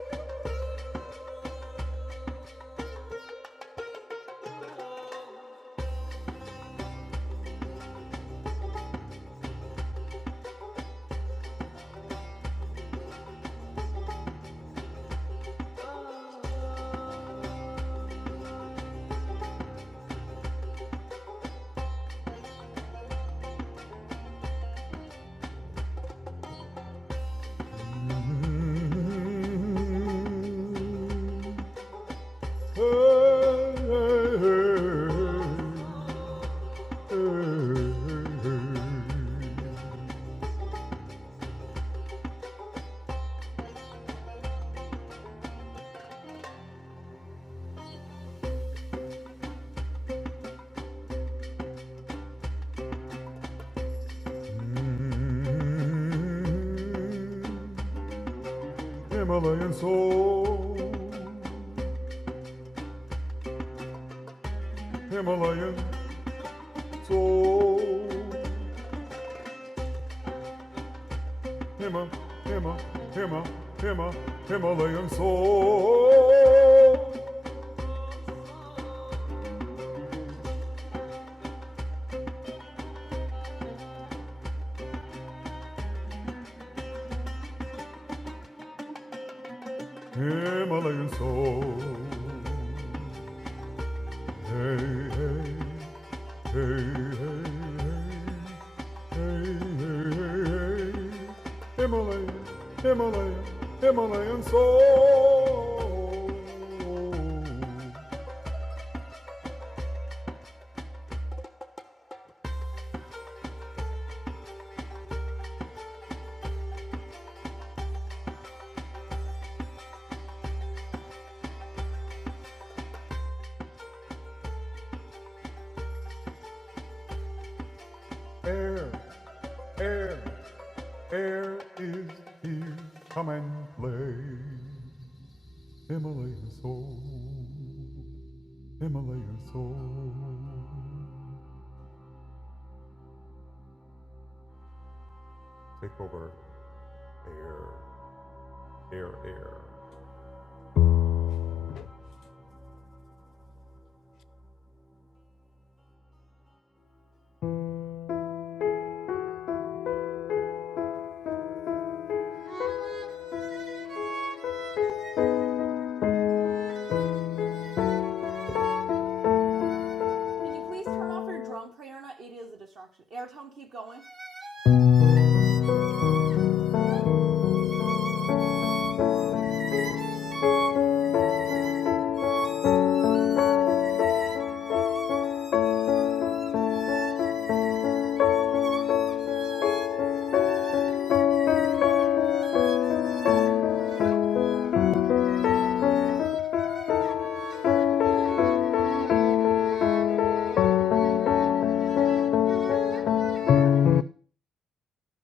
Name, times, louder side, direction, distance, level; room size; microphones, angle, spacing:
voice 1, 0.0-153.8, equal, ahead, 0.5 m, -31 dB
voice 2, 150.8-151.9 157.4-171.6 174.7-204.0, left 9 dB, 65° left, 0.4 m, -25 dB
voice 3, 162.3-165.5 166.1-204.0, right 3 dB, 50° right, 1.4 m, -39 dB
11.0 x 5.5 x 6.6 m
cardioid pair, 150°, 0 cm